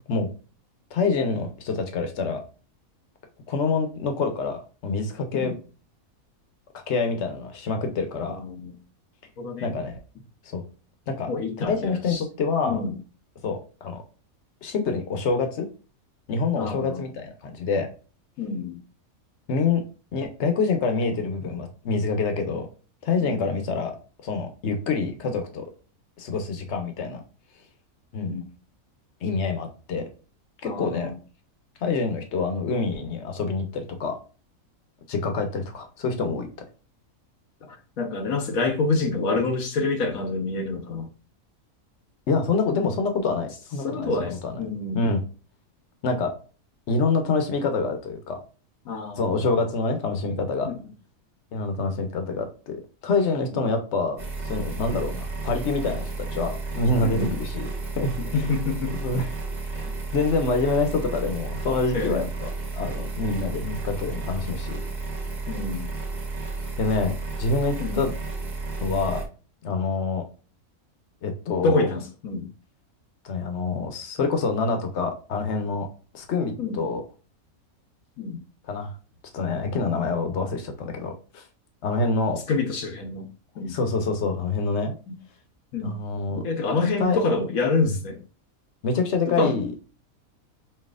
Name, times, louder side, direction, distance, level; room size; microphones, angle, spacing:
voice 1, 0.9-2.4 3.5-5.6 6.9-8.4 9.6-10.0 10.5-10.6 11.1-11.3 11.7-12.8 13.4-14.0 14.6-15.7 16.3-17.9 19.5-19.8 20.1-22.7 23.0-24.0 24.2-25.7 26.2-27.2 28.1-28.4 29.2-30.0 30.6-31.1 31.8-34.2 35.1-36.5 42.3-44.5 44.9-45.2 46.0-46.3 46.9-48.4 49.2-50.7 51.5-58.4 59.0-59.3 59.7-64.8 66.8-67.1 67.4-68.1 68.8-69.2 69.6-70.2 71.2-71.9 73.2-75.9 76.1-77.0 78.7-78.9 79.3-81.4 81.8-82.4 83.7-84.9 85.8-86.4 86.8-87.2 87.8-87.9 88.8-89.7, left 4 dB, 55° left, 1.1 m, -26 dB
voice 2, 8.2-8.8 9.4-9.8 11.3-12.2 12.6-13.0 16.6-17.0 18.4-18.8 23.2-23.4 28.2-28.4 30.6-31.2 37.6-41.1 43.8-45.0 48.9-49.3 50.6-50.8 53.5-53.6 57.0-57.4 58.2-59.0 61.9-62.3 65.5-65.9 67.8-68.1 71.6-72.5 76.6-76.8 78.2-78.4 82.5-83.3 83.6-83.8 85.1-85.2 85.7-86.0 86.3-88.2 89.4-89.5, left 3 dB, 75° left, 1.2 m, -27 dB
sound 1, 54.2-69.2, right 3 dB, 35° right, 1.0 m, -32 dB
5.4 x 3.0 x 2.4 m
omnidirectional pair, 1.5 m